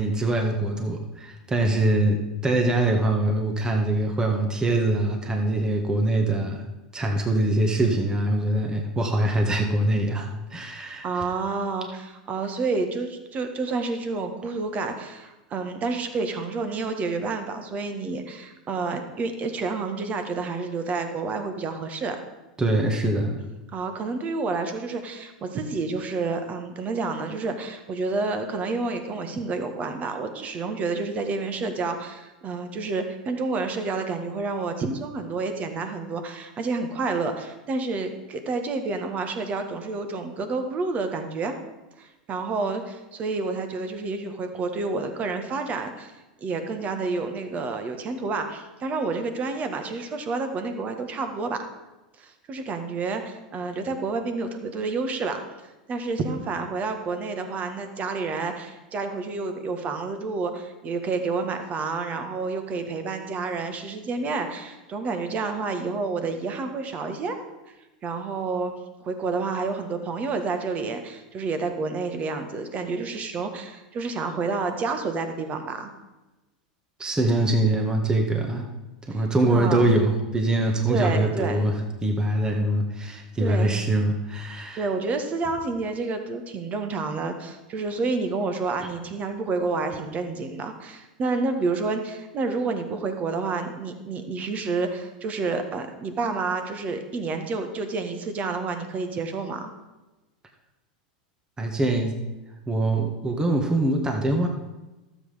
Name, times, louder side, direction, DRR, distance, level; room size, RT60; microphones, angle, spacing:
voice 1, 0.0-6.6 6.9-11.3 22.6-23.4 77.0-78.7 79.1-81.8 82.0-84.9 101.6-102.1 102.7-104.5, right 1 dB, 15° right, 2 dB, 1.6 m, -23 dB
voice 2, 11.0-22.2 23.7-41.5 42.0-46.1 46.4-51.6 52.2-55.4 55.9-67.4 68.0-68.7 69.0-75.9 79.1-79.2 79.5-80.0 80.9-81.7 83.4-83.7 84.6-99.7, right 3 dB, 35° right, 7 dB, 1.6 m, -29 dB
12.5 x 7.8 x 5.1 m, 1.1 s
hypercardioid pair, 95°, 4 cm